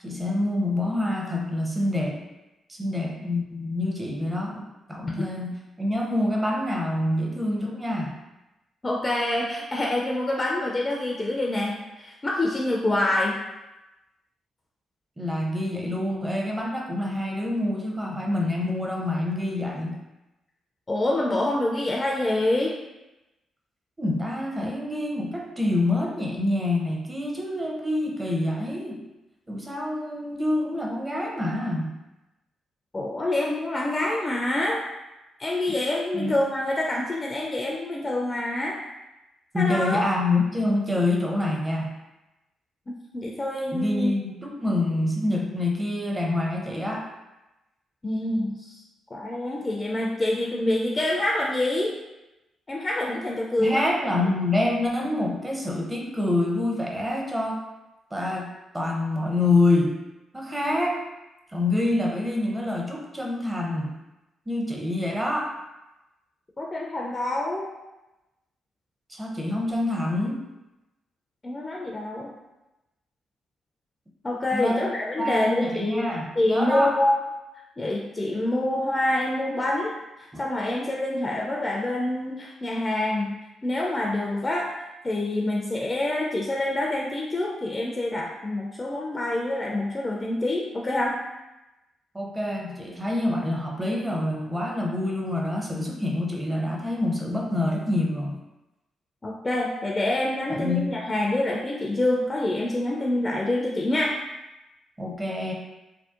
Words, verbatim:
Chị sẽ mua một bó hoa thật là xinh đẹp, xinh đẹp như chị vậy đó. Cộng thêm em nhớ mua cái bánh nào dễ thương chút nha. Ok, ê, em đi mua cái bánh mà trên đó ghi chữ đây nè, mắc gì sinh nhật hoài. Là ghi vậy luôn. Ê, cái bánh đó cũng là hai đứa mua chứ không phải mình em mua đâu mà em ghi vậy. Ủa mình bộ không được ghi vậy hay gì? Người ta phải ghi một cách triều mến nhẹ nhàng này kia chứ, em ghi kỳ vậy. Dù sao Dương cũng là con gái mà. Ủa thì em cũng là con gái mà. Em ghi vậy em bình thường mà, người ta tặng sinh nhật em vậy em cũng bình thường mà. Sao chơi với anh chứ không chơi ở chỗ này nha. Vậy thôi em... Ghi chúc mừng sinh nhật này kia đàng hoàng hả chị á? Ừ, quả đáng thì vậy mà chị thì vì thì kêu em hát làm gì? Em hát là cũng thành trò cười. Hát là đem đến một cái sự tiếng cười vui vẻ cho ta, toàn mọi người. Nó khác. Còn ghi là phải ghi những cái lời chúc chân thành như chị vậy đó. Có chân thành đâu. Sao chị không chân thành? Em có nói gì đâu. Ok, vậy trở lại vấn đề của chị nha. Chị mua, vậy chị mua hoa, em mua bánh, xong rồi em sẽ liên hệ với lại bên nhà hàng. Nếu mà được á thì mình sẽ, chị sẽ lên đó đăng ký trước, thì em sẽ đặt một số bóng bay với lại một số đồ trang trí, ok không? Ok, chị thấy như vậy là hợp lý rồi, quá là vui luôn rồi đó. Sự xuất hiện của chị là đã thấy một sự bất ngờ rất nhiều rồi. Ok, để, để em nhắn tin với nhà hàng với lại phía chị Dương, có gì em sẽ nhắn tin lại riêng cho chị nha. Ok.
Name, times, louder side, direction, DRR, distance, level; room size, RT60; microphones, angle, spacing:
voice 1, 0.0-2.2 2.7-8.2 15.2-20.0 24.0-29.0 29.5-32.0 36.1-36.4 39.5-41.9 43.7-47.1 53.6-57.6 58.1-58.5 58.7-60.0 60.3-61.0 61.5-64.0 64.5-65.6 69.1-70.5 74.5-74.9 75.2-77.0 80.3-80.4 92.1-98.4 100.5-100.9 105.0-105.5, left 2 dB, 20° right, -1 dB, 0.6 m, -26 dB
voice 2, 8.8-13.4 20.9-22.8 32.9-34.8 35.4-38.8 39.5-40.0 42.9-44.1 48.0-48.8 49.1-52.0 52.7-53.9 66.6-67.7 71.4-72.3 74.2-77.2 77.8-83.4 83.6-84.7 85.0-91.2 99.2-104.2, left 1 dB, 30° left, -1 dB, 0.3 m, -26 dB
2.7 x 2.0 x 2.4 m, 1.0 s
hypercardioid pair, 40°, 0 cm